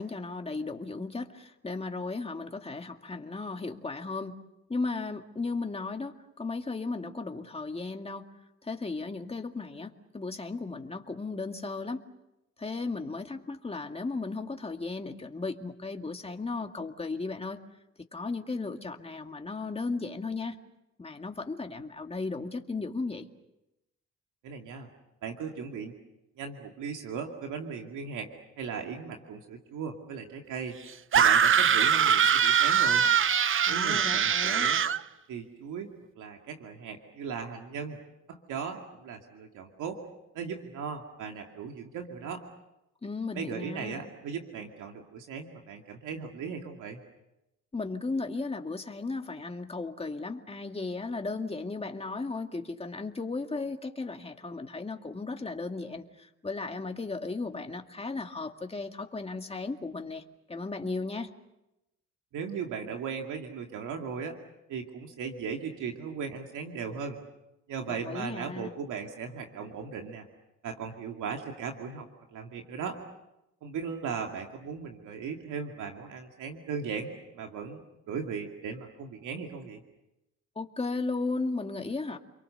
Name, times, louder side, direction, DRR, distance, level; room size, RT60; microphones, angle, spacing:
voice 1, 0.0-4.3 4.7-8.3 8.6-12.0 12.6-17.6 18.1-20.6 21.0-23.3 33.7-34.7 43.0-44.0 47.7-60.2 60.5-61.3 67.9-68.7 80.6-82.2, left 3 dB, 20° left, 5 dB, 2.1 m, -35 dB
voice 2, 24.4-24.9 25.2-25.9 26.4-28.3 28.6-30.8 31.1-33.0 33.7-34.8 35.3-38.0 38.3-40.0 40.3-42.4 43.3-47.0 62.3-64.4 64.7-67.2 67.7-70.3 70.6-73.0 73.6-79.8, right 6 dB, 85° right, 3 dB, 2.4 m, -37 dB
sound 1, 31.1-35.0, right 8 dB, 45° right, 0.9 m, -22 dB
29.5 x 23.0 x 6.8 m, 0.91 s
cardioid pair, 90°, 30 cm